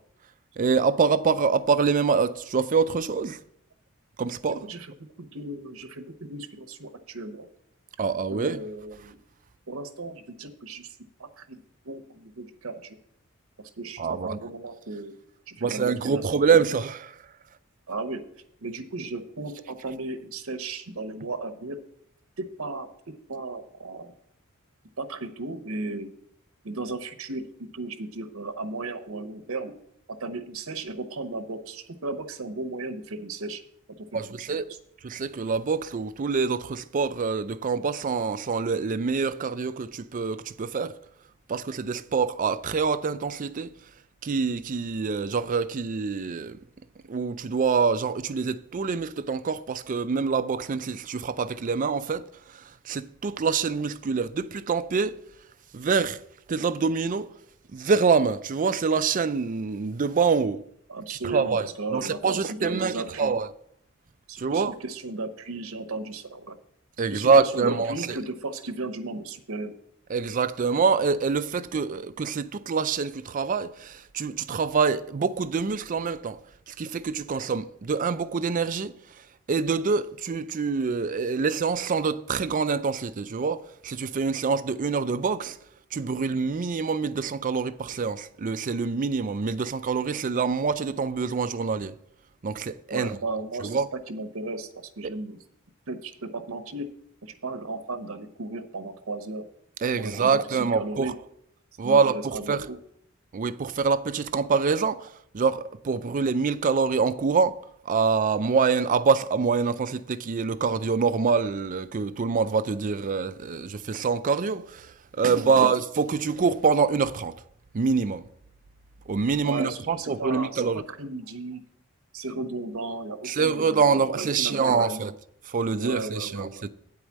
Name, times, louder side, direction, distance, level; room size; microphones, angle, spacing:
voice 1, 0.6-3.4 4.2-4.6 8.0-8.6 14.0-14.4 15.6-17.0 34.1-34.7 35.0-40.9 41.5-43.7 44.2-46.6 47.1-52.2 52.9-55.2 55.7-56.2 56.5-57.3 57.7-60.6 61.1-61.7 61.9-63.5 64.4-64.7 67.0-67.9 70.1-76.4 76.7-78.9 79.5-85.6 85.9-91.9 92.4-93.2 93.6-93.9 99.8-101.1 101.8-102.7 103.3-105.1 105.3-107.6 107.9-117.4 117.7-118.2 119.1-120.8 123.3-125.1 125.5-126.7, right 5 dB, 40° right, 0.4 m, -25 dB
voice 2, 4.6-4.9 5.2-7.5 8.3-9.2 9.7-13.0 13.8-15.1 15.5-16.3 16.6-16.8 17.9-18.2 18.6-21.8 22.4-24.1 25.0-26.1 26.6-29.7 30.1-33.6 34.0-34.8 60.9-63.3 64.3-66.5 67.1-69.7 92.9-95.4 95.9-96.9 97.2-99.4 100.0-101.1 101.8-102.8 115.4-115.8 119.4-121.6 122.1-125.1 125.7-126.7, right 3 dB, 75° right, 0.9 m, -35 dB
8.9 x 4.8 x 7.2 m
head